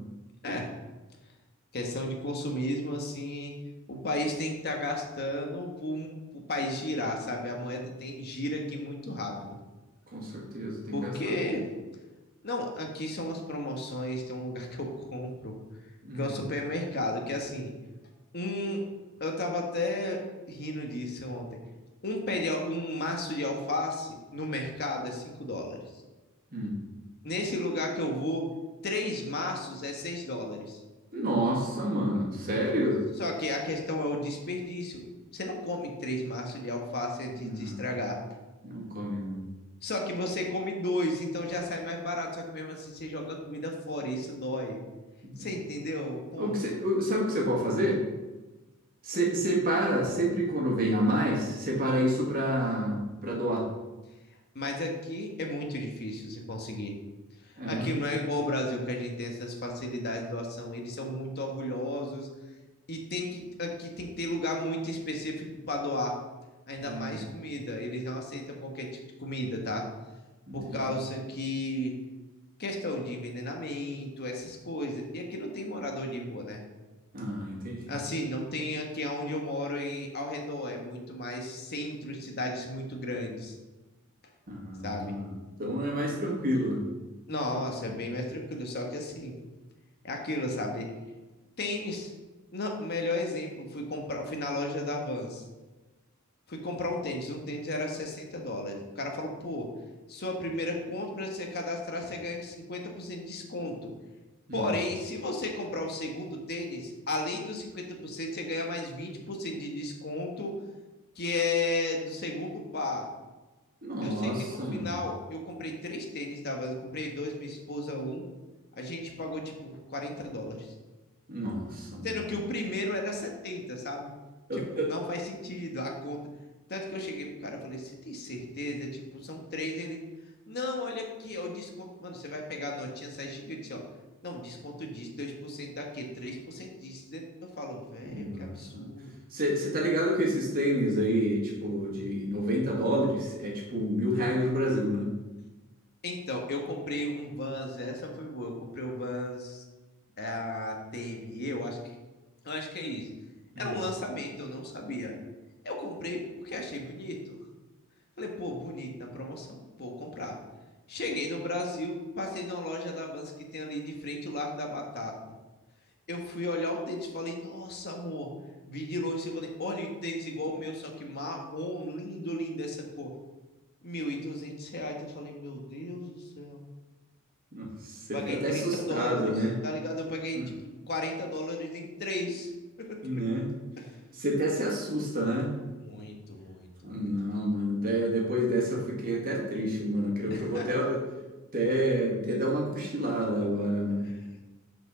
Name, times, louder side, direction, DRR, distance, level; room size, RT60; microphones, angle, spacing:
voice 1, 1.7-3.5 3.9-9.6 10.9-11.7 12.4-15.5 16.1-17.7 18.3-18.8 19.2-20.2 20.5-21.5 22.0-25.8 27.2-28.5 28.8-30.8 33.2-35.0 35.3-38.2 39.8-44.8 45.4-46.5 54.5-56.9 57.4-62.3 62.9-66.1 66.7-69.9 70.5-71.9 72.6-76.6 77.9-83.6 84.8-85.2 87.3-89.3 90.0-90.9 91.6-92.1 92.5-95.4 96.5-99.7 100.1-103.9 104.5-110.5 111.1-113.1 114.0-118.2 118.8-120.7 122.0-124.1 124.5-126.2 126.7-130.0 130.5-133.8 134.2-137.2 137.6-139.1 146.0-149.6 150.2-151.8 152.4-153.1 153.6-155.1 155.6-157.4 158.2-160.3 160.9-165.1 166.1-168.3 168.7-173.1 173.8-176.6 178.1-182.5 182.8-183.2 185.8-187.1 190.3-190.9 194.0-194.2, left 1 dB, 50° left, 1 dB, 1.4 m, -34 dB
voice 2, 10.1-11.5 16.0-16.3 26.5-26.8 31.1-33.0 37.4-37.8 38.6-39.4 45.2-45.5 46.4-48.0 49.0-53.7 57.6-57.9 66.8-67.2 70.5-70.8 77.1-78.0 84.5-85.3 85.6-86.8 104.5-104.7 113.8-115.0 121.3-122.1 124.5-124.9 138.1-138.8 139.3-145.1 153.5-153.8 177.5-179.6 180.3-180.5 183.0-183.5 184.1-185.5 186.8-191.0 191.5-194.0, equal, 45° right, -2 dB, 1.9 m, -29 dB
6.2 x 5.1 x 6.1 m, 1.1 s
head